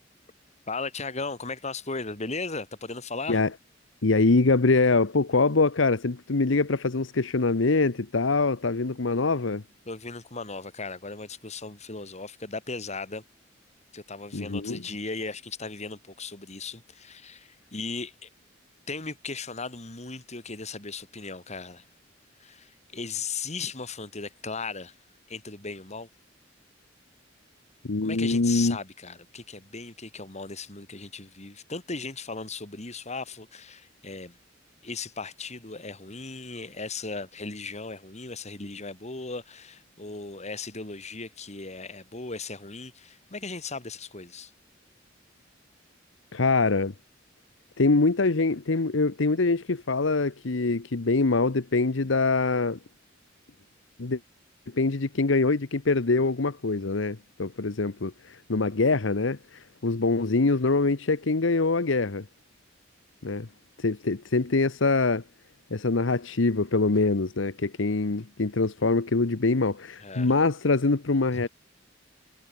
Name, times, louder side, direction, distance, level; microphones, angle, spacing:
voice 1, 0.7-3.4 9.9-13.2 13.9-18.3 18.9-21.8 22.4-24.9 25.3-26.1 28.0-34.4 34.8-44.5 70.0-70.3, left 4 dB, 35° left, 3.0 m, -37 dB
voice 2, 4.0-9.6 14.3-14.8 27.8-28.8 46.3-46.9 47.8-52.8 54.0-54.2 54.7-62.3 63.2-63.5 63.8-65.2 65.7-71.5, left 3 dB, 75° left, 1.0 m, -24 dB
head